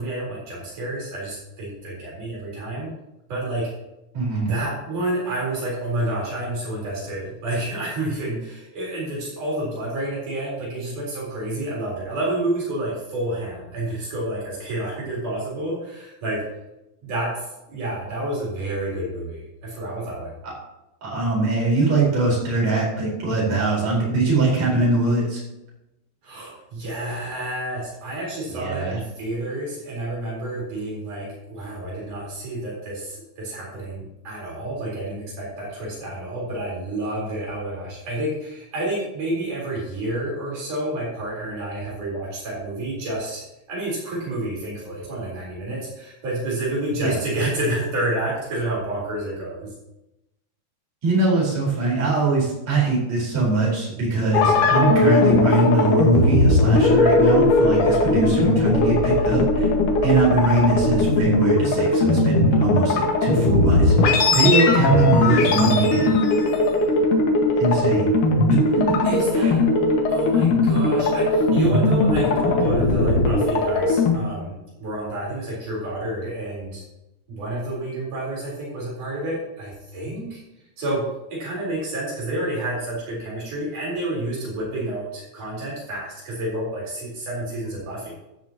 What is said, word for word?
hit like jump scares. I just they they get me every time. But like that one, I was like, "Oh my gosh, I am so invested." Like, I don't even a and just all the blood rain at the end, like, it just went so crazy, I loved it. I love when movies go, like, full ham and just go, like, as chaotic as possible. Like, that's yeah, that was a very good movie. I forgot about that one. Oh, man, you like those third act, like, blood vows. Um, did you like Cabin in the Woods? Yes! I actually saw that in Yeah. theaters, and I remember being like, "Wow, I did not see that this this happening at all." Like, I didn't expect that twist at all, but I loved it. Oh my gosh. I think I think maybe every year or so, my partner and I have rewatched that movie just I mean, it's a quick movie, thankfully. It's only like ninety minutes, but specifically just Yeah. to get to the third act 'cause of how bonkers it goes. You know what's so funny? I always I hate this so much because I'm currently writing a horror movie, a slasher right now for, like, this producer I'm trying to get picked up, and I've been writing it since February the sixth, so it's been almost, like, two full months. They wrote Cabin in the Woods one weekend. Insane. Insane. Oh my gosh. I you know what, though? I know a lot of the, like, Buffy guys, um, were on that. I think it was, like, Drew Goddard and one of the Whedon brothers, I think, was a part of it, I think? So, it kinda makes sense 'cause they already had such good chemistry, and they were used to whipping out content fast 'cause they wrote, like, se seven seasons of Buffy.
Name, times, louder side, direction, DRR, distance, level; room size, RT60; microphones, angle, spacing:
voice 1, 0.0-2.9 3.3-3.7 4.4-16.4 17.0-20.4 26.2-43.4 43.7-49.7 69.0-69.6 70.1-74.5 74.8-76.8 77.3-80.4 80.8-81.0 81.3-88.1, right 1 dB, 80° right, -5 dB, 5.8 m, -29 dB
voice 2, 4.1-4.5 21.0-25.4 28.5-29.0 47.0-47.1 51.0-59.7 60.0-66.1 67.6-68.1 68.5-68.9 69.3-69.5, right 3 dB, 60° right, -5 dB, 6.0 m, -21 dB
sound 1, 54.3-74.2, left 2 dB, 85° left, 3.3 m, -19 dB
14.0 x 13.0 x 3.0 m, 0.91 s
omnidirectional pair, 3.5 m